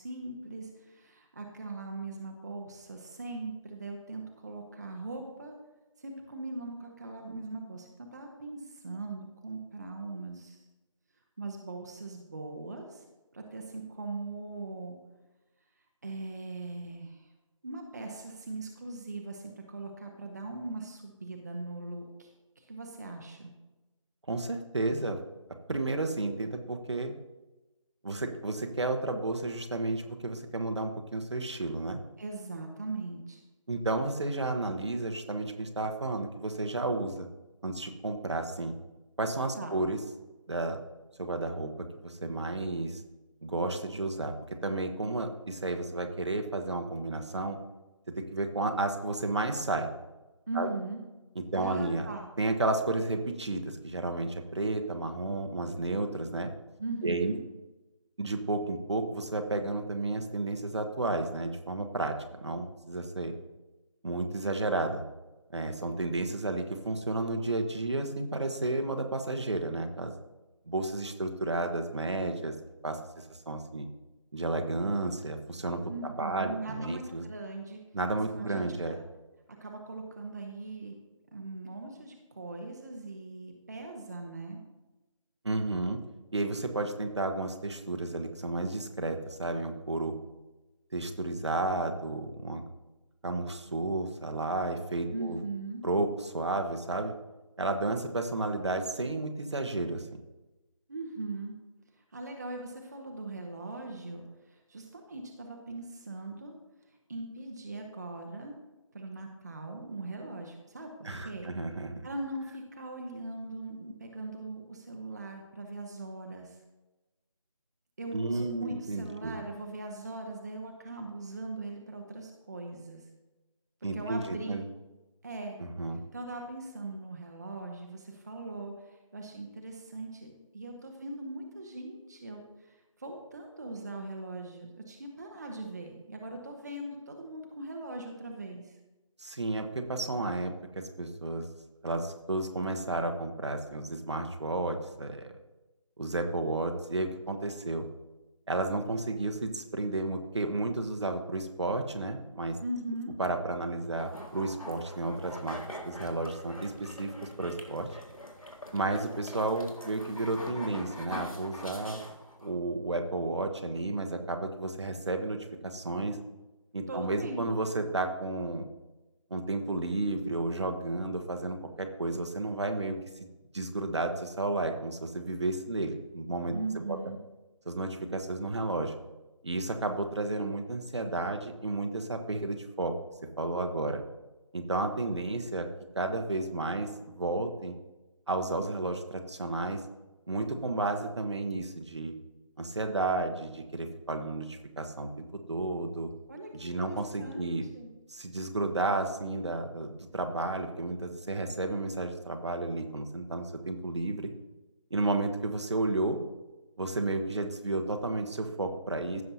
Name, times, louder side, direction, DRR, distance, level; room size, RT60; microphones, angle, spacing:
voice 1, 0.0-5.6 6.0-10.6 11.4-13.1 13.3-15.0 16.0-17.3 17.6-23.5 32.2-33.4 39.6-39.7 50.5-51.0 51.5-52.3 56.8-57.4 75.9-77.8 78.3-79.0 79.6-80.9 81.3-84.6 95.1-95.8 100.9-101.6 102.1-106.5 106.9-108.5 108.9-111.5 112.0-116.6 118.0-123.0 123.9-124.6 125.2-125.6 126.1-138.8 152.6-153.1 166.9-167.4 176.5-177.2 196.3-196.5 196.8-197.9, right 2 dB, 30° right, 2 dB, 0.9 m, -40 dB
voice 2, 24.3-25.2 25.7-27.1 28.0-32.0 33.7-37.3 37.6-38.7 39.2-40.0 40.5-40.8 41.2-41.7 42.0-43.0 43.4-44.3 44.6-47.6 48.3-49.9 50.6-50.7 51.3-52.1 52.4-56.5 57.0-57.3 58.2-63.3 64.0-65.0 65.5-70.1 70.7-72.5 72.8-73.9 74.3-75.8 76.2-77.2 77.9-79.0 85.4-86.0 86.3-90.1 90.9-92.6 93.2-95.4 95.8-97.1 97.6-100.2 111.0-112.1 118.1-119.4 123.8-124.6 125.6-126.0 139.2-141.4 141.8-145.3 146.0-147.8 148.5-152.6 153.2-157.9 158.7-162.0 162.4-166.2 166.7-168.7 169.3-173.3 173.5-176.5 176.9-177.0 177.7-178.9 179.4-182.9 183.4-184.0 184.5-185.7 186.0-187.7 188.3-189.8 190.3-192.1 192.6-196.1 196.5-197.6 198.1-204.3 204.9-206.2 206.8-209.2, right 2 dB, 55° right, 5 dB, 1.1 m, -32 dB
sound 1, 153.9-162.5, left 1 dB, 90° left, 2.1 m, -44 dB
15.5 x 6.6 x 2.8 m, 1.1 s
figure-of-eight pair, 165°, 17 cm